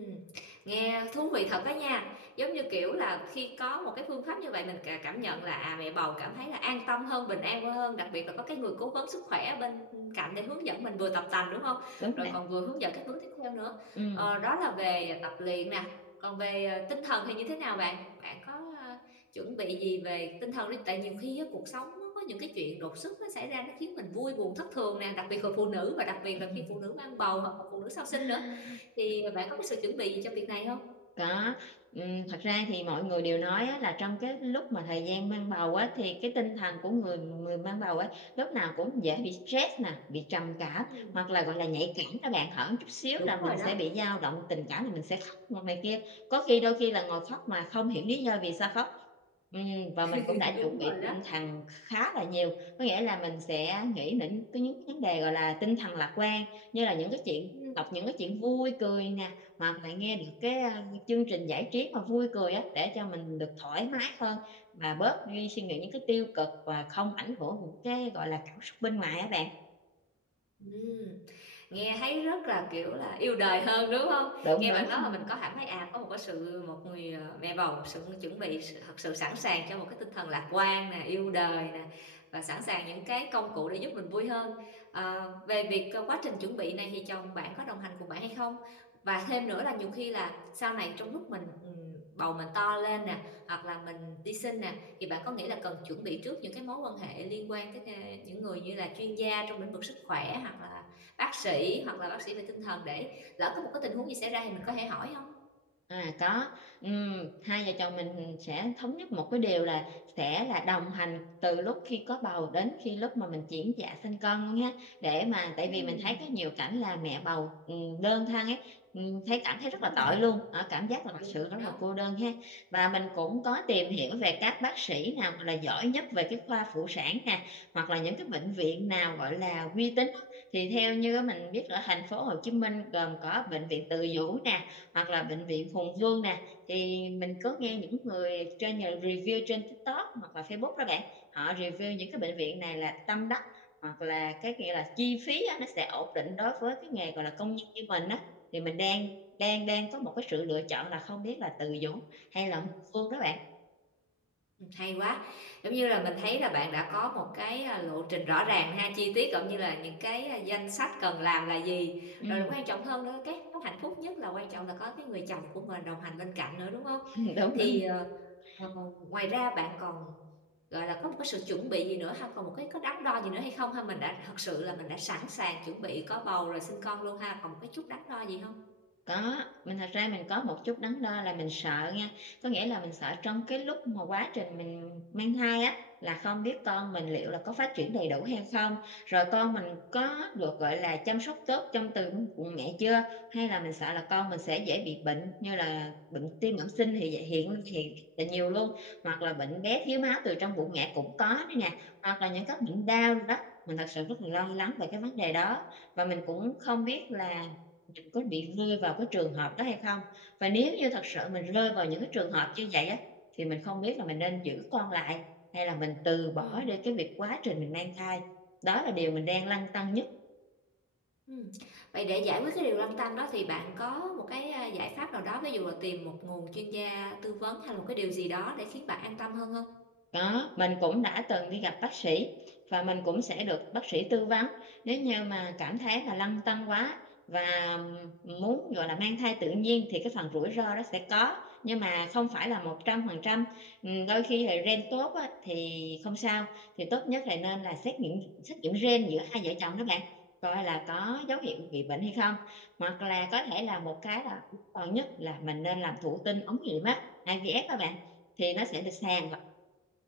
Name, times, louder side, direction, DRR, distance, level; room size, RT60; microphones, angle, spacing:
voice 1, 0.0-19.0 19.3-30.8 40.9-41.2 43.2-43.8 50.1-51.1 57.5-57.7 70.6-94.7 95.0-105.2 115.7-116.2 119.7-120.2 121.2-121.8 137.7-137.8 154.6-167.0 167.6-168.1 168.6-170.2 170.7-178.5 216.4-216.7 221.3-229.7, equal, 50° left, 1 dB, 2.7 m, -35 dB
voice 2, 12.0-12.4 14.0-14.3 26.4-26.8 28.1-28.8 31.2-48.9 49.5-57.5 57.7-69.5 74.4-75.3 105.9-136.4 136.7-141.0 141.3-148.2 148.5-149.1 149.4-153.4 162.2-162.5 167.1-167.8 168.5-168.6 179.1-207.6 207.9-213.0 213.4-215.2 215.5-218.2 218.6-220.1 230.1-232.3 232.7-237.0 237.3-250.0 250.4-254.4 254.7-257.9 258.4-259.4, left 2 dB, 30° left, 7 dB, 1.0 m, -33 dB
28.5 x 10.5 x 3.8 m, 1.2 s
head